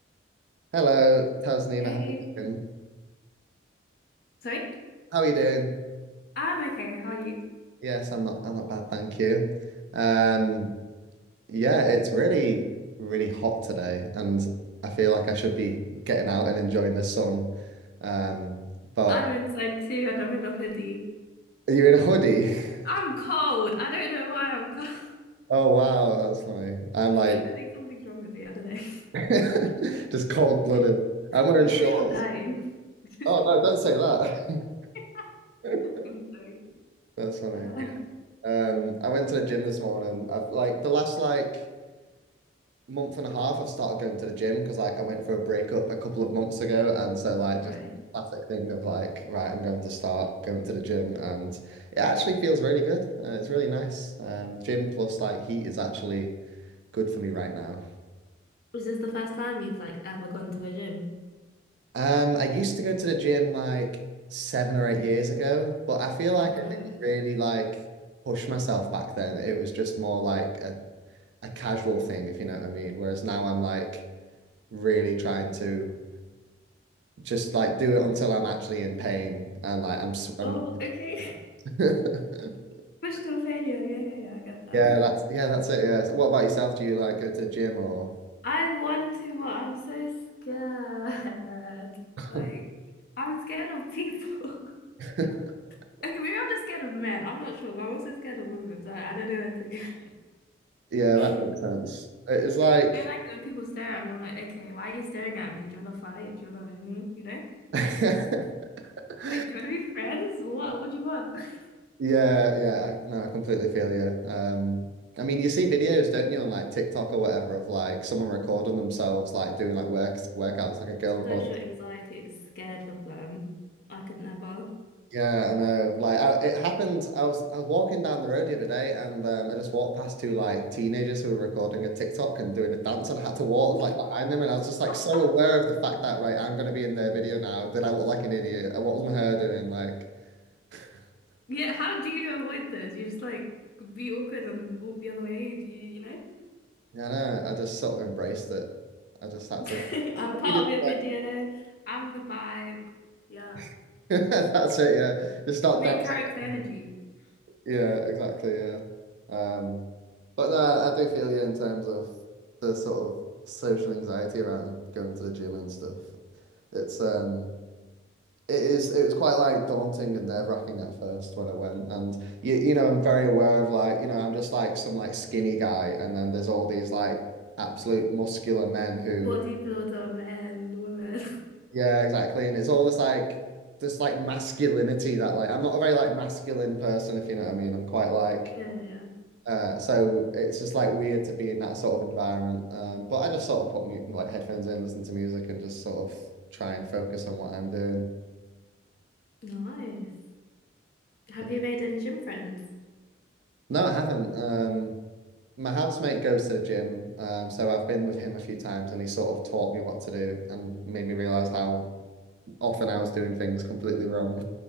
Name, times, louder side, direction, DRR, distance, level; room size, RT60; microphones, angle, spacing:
voice 1, 0.7-2.1 2.4-2.6 5.1-5.7 7.8-9.5 9.9-10.8 11.5-12.7 13.0-17.5 18.0-18.6 19.0-19.2 21.7-22.8 25.5-27.5 29.1-31.0 31.3-32.2 33.3-34.6 35.6-36.1 37.2-37.7 38.4-41.6 42.9-47.7 48.1-56.4 56.9-57.9 61.9-64.0 64.3-67.8 68.3-70.8 71.4-74.0 74.7-76.0 77.2-80.6 81.8-82.6 84.7-88.2 92.2-92.5 95.0-95.4 100.9-103.0 107.7-108.5 109.2-109.4 112.0-114.9 115.2-121.5 125.1-140.0 140.7-140.9 146.9-148.7 149.2-149.8 150.4-150.9 153.6-153.7 154.1-156.1 157.7-158.8 159.3-159.9 160.4-162.1 162.6-163.2 163.5-166.0 166.7-167.6 168.5-177.2 177.6-179.4 181.7-183.3 183.8-188.5 189.5-196.2 196.5-198.1 203.7-204.9 205.6-211.9 212.6-214.4, right 3 dB, 65° right, 5 dB, 0.3 m, -26 dB
voice 2, 1.8-2.3 4.4-4.7 6.4-7.4 19.1-21.0 22.8-25.2 27.4-29.0 31.6-32.7 33.2-33.3 34.9-35.3 35.8-36.6 37.5-38.0 47.5-47.9 58.7-61.1 66.3-66.9 80.4-81.4 83.0-84.8 88.4-92.0 92.3-92.6 93.2-94.7 96.0-100.0 101.2-101.3 101.8-102.0 102.9-107.5 109.3-111.6 121.2-123.4 123.9-124.7 133.7-133.8 141.5-143.5 143.8-146.2 149.6-152.8 153.3-153.6 155.7-156.9 179.2-181.4 188.4-189.1 199.4-200.1 201.3-202.6, left 2 dB, 50° left, 2 dB, 0.5 m, -33 dB
3.9 x 2.0 x 3.5 m, 1.2 s
head